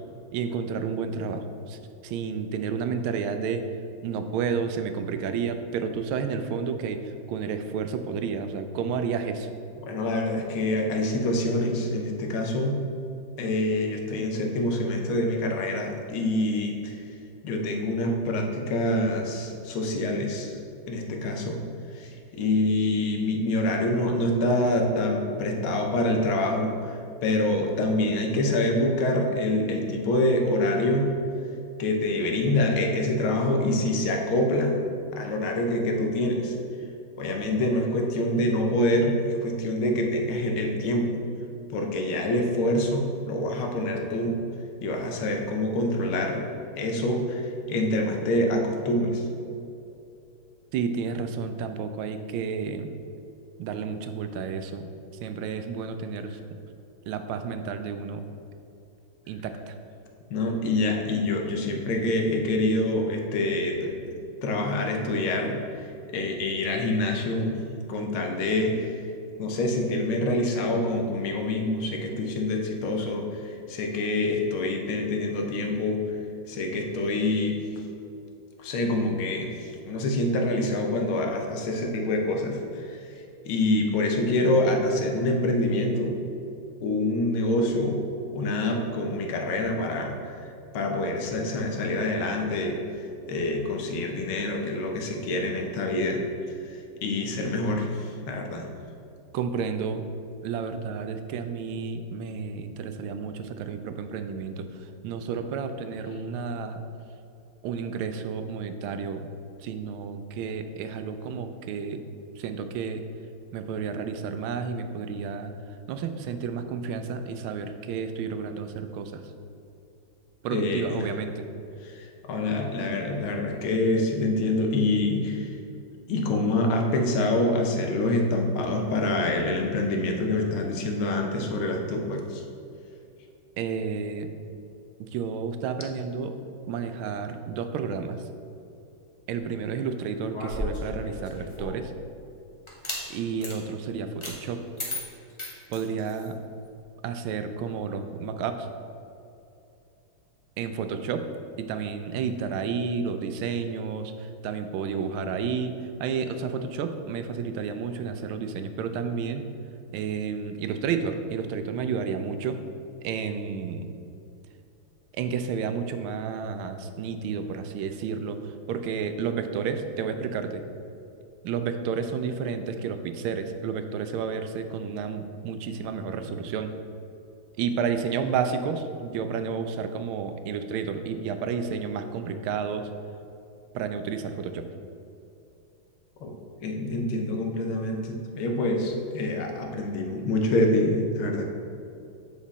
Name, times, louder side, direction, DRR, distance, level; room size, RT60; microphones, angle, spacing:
voice 1, 0.3-1.8 2.0-3.7 4.0-9.5 50.7-52.9 53.6-54.9 55.2-56.4 57.1-58.2 59.3-59.7 99.3-100.0 100.4-106.8 107.6-109.3 109.6-112.0 112.4-113.0 113.5-115.5 115.9-119.3 120.4-121.5 133.6-134.3 135.0-136.4 136.7-138.2 139.3-141.9 143.1-144.6 145.7-146.4 147.0-148.7 150.6-151.3 151.6-159.5 159.9-162.6 163.0-163.9 165.1-170.6 171.4-176.7 177.6-182.9 183.7-184.7, right 6 dB, 85° right, 8 dB, 1.4 m, -31 dB
voice 2, 9.8-12.8 13.4-16.9 17.4-20.6 20.9-21.6 21.9-31.1 31.8-34.8 35.2-36.5 37.2-41.2 41.7-44.4 44.8-46.4 46.8-49.2 60.3-64.1 64.4-65.6 66.1-67.6 67.9-68.9 69.4-73.2 73.7-76.0 76.5-77.6 78.6-83.0 83.4-86.2 86.8-88.0 88.3-90.4 90.7-92.8 93.3-96.2 96.7-98.7 120.5-120.9 121.8-125.5 126.1-132.4 186.2-186.3 186.6-191.4, left 1 dB, 85° left, 2 dB, 1.7 m, -26 dB
sound 1, 140.3-141.9 142.7-143.0 143.4-143.6 144.2-144.4 144.8-146.3, left 1 dB, 25° left, 0.7 m, -34 dB
7.2 x 5.1 x 4.1 m, 2.7 s
omnidirectional pair, 2.2 m